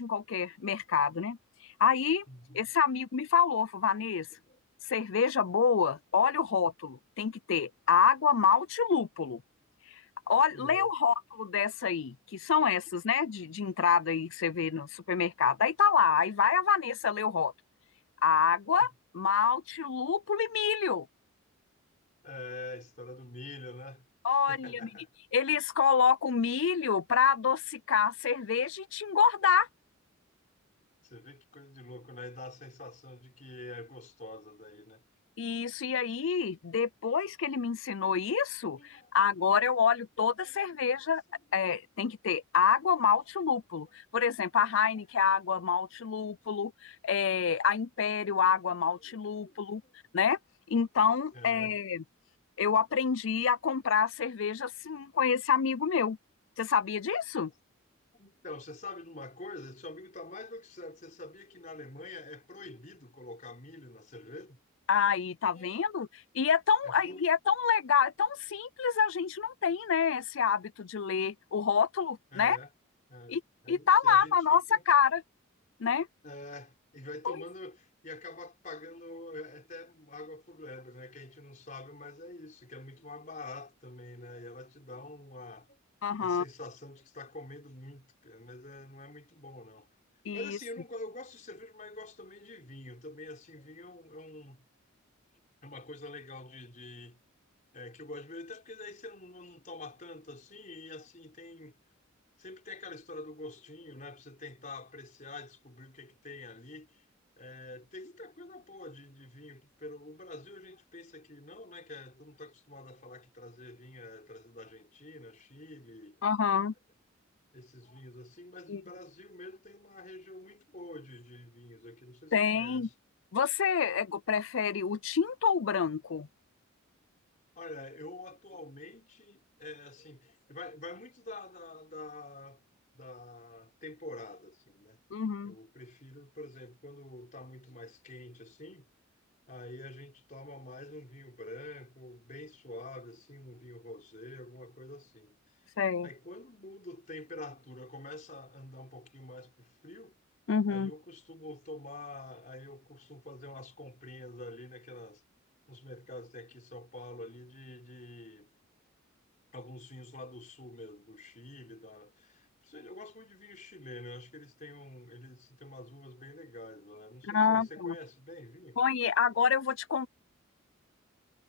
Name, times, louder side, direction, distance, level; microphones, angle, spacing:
voice 1, 0.0-1.4 1.8-2.2 2.5-4.3 4.9-9.4 10.3-17.5 18.2-18.9 19.1-21.1 24.2-24.9 25.3-29.7 35.4-41.2 41.5-43.9 44.1-49.8 50.1-50.4 50.7-52.0 52.6-56.2 56.6-57.5 64.9-66.1 66.3-72.6 73.3-73.4 73.7-75.2 75.8-76.1 77.2-77.4 86.0-86.4 90.3-90.6 116.2-116.7 118.7-118.8 122.3-122.9 123.3-126.3 135.1-135.5 145.8-146.1 150.5-150.9 167.3-168.0 168.8-170.1, left 7 dB, 70° left, 0.5 m, -27 dB
voice 2, 2.3-2.7 4.5-4.6 10.5-10.9 18.8-18.9 22.2-24.1 24.5-25.1 31.0-35.0 38.8-39.1 40.4-40.6 49.0-49.2 49.4-49.9 51.3-51.8 58.1-64.6 65.5-65.7 66.8-67.3 72.3-72.7 73.1-73.4 73.6-74.8 76.2-85.8 86.2-89.9 90.3-94.7 95.6-97.2 97.7-101.8 102.4-107.0 107.4-116.2 117.5-122.9 127.6-132.6 132.9-135.0 135.4-138.9 139.5-145.7 146.0-150.2 150.7-155.2 155.7-158.5 159.5-168.8, left 2 dB, 40° left, 4.2 m, -47 dB
head